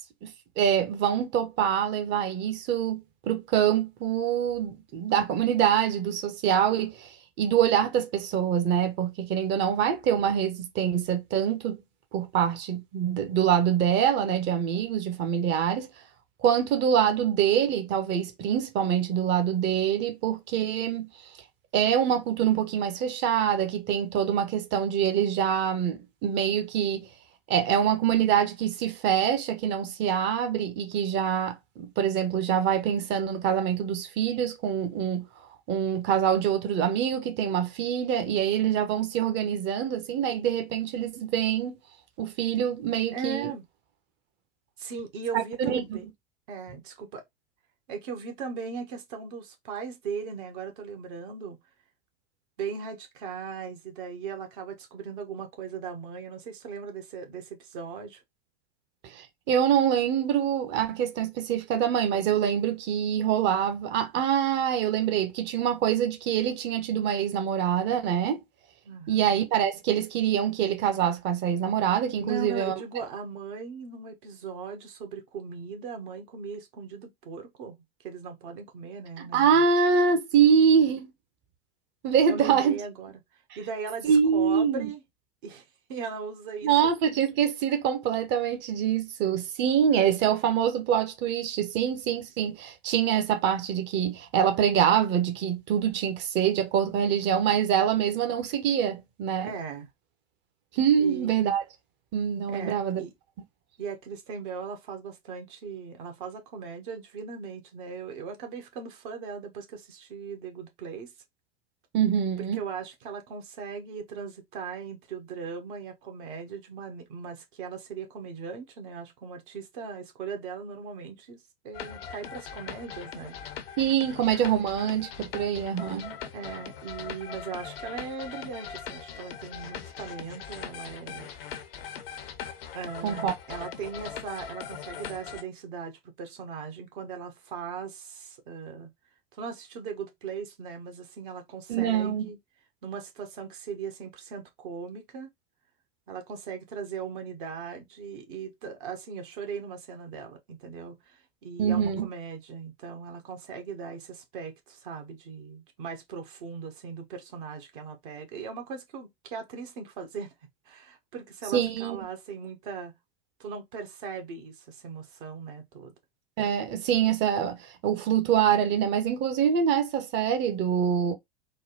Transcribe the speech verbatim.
é, vão topar levar isso para o campo da comunidade, do social e, e do olhar das pessoas, né? Porque, querendo ou não, vai ter uma resistência tanto por parte d- do lado dela, né, de amigos, de familiares, quanto do lado dele, talvez principalmente do lado dele, porque é uma cultura um pouquinho mais fechada, que tem toda uma questão de ele já hum, meio que é, é uma comunidade que se fecha, que não se abre e que já, por exemplo, já vai pensando no casamento dos filhos com um, um casal de outro amigo que tem uma filha, e aí eles já vão se organizando assim, né? E de repente eles veem o filho meio que É, sim, e eu vi saindo. também, é, desculpa, é que eu vi também a questão dos pais dele, né? Agora eu tô lembrando, bem radicais, e daí ela acaba descobrindo alguma coisa da mãe. Eu não sei se tu lembra desse, desse episódio. Eu não lembro a questão específica da mãe, mas eu lembro que rolava. Ah, ah, eu lembrei, porque tinha uma coisa de que ele tinha tido uma ex-namorada, né? E Aham. aí parece que eles queriam que ele casasse com essa ex-namorada, que Não, não, inclusive é eu uma- digo a mãe num episódio sobre comida, a mãe comia escondido porco, que eles não podem comer, né, na igreja. Ah, sim! Eu lembrei Verdade. agora. E daí ela Sim! descobre e ela usa isso. Nossa, eu tinha esquecido completamente disso. Sim, esse é o famoso plot twist. Sim, sim, sim. Tinha essa parte de que ela pregava, de que tudo tinha que ser de acordo com a religião, mas ela mesma não seguia, né? É, Hum, e verdade. Hum, não é, lembrava dessa. e, e a Kristen Bell, ela faz bastante, ela faz a comédia divinamente, né? Eu, eu acabei ficando fã dela depois que assisti The Good Place, porque Uhum. eu acho que ela consegue transitar entre o drama e a comédia de uma, mas que ela seria comediante, né? Acho que como artista a escolha dela normalmente é, cai para as comédias, né? Sim, comédia romântica, por aí, aham. É, e, mas eu acho que ela é brilhante, assim, acho que ela tem muito talento, ela é, Concordo. ela tem essa, ela consegue dar essa densidade pro personagem quando ela faz, ah, tu não assistiu The Good Place, né? Mas assim, ela Não. consegue, numa situação que seria cem por cento cômica, ela consegue trazer a humanidade e, t- assim, eu chorei numa cena dela, entendeu? E é uma Uhum. comédia, então ela consegue dar esse aspecto, sabe, de, de mais profundo, assim, do personagem que ela pega. E é uma coisa que, o- que a atriz tem que fazer, né? Porque se ela ficar Sim. lá sem muita. Tu não percebe isso, essa emoção, né, toda. É, sim, essa, o flutuar ali, né? Mas inclusive nessa série do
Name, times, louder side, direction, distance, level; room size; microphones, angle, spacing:
voice 1, 0.6-7.1 7.4-11.8 12.1-15.9 16.4-21.1 21.7-27.1 27.5-35.2 35.7-41.8 42.2-43.5 45.3-46.0 59.2-68.4 69.1-72.7 79.2-81.1 82.0-82.7 84.0-84.9 86.6-99.5 100.7-101.6 102.1-103.0 111.9-112.6 123.8-126.1 133.0-133.3 141.7-142.3 151.6-152.1 161.5-162.0 166.4-171.1, right 8 dB, 35° right, 1.0 m, -25 dB
voice 2, 43.1-43.6 44.8-46.1 46.5-47.2 47.9-51.6 52.6-58.2 68.8-69.4 72.2-79.7 82.3-83.2 83.6-85.0 85.4-86.7 99.4-99.9 101.0-101.4 102.5-103.1 103.8-111.1 112.6-123.8 126.3-131.3 132.7-138.9 139.3-142.4 142.8-145.3 146.1-160.3 160.6-162.9 163.4-165.9, right 6 dB, 55° right, 1.3 m, -38 dB
sound 1, 121.7-135.4, left 7 dB, 65° left, 0.8 m, -40 dB
4.0 x 2.3 x 3.9 m
figure-of-eight pair, 85°, 31 cm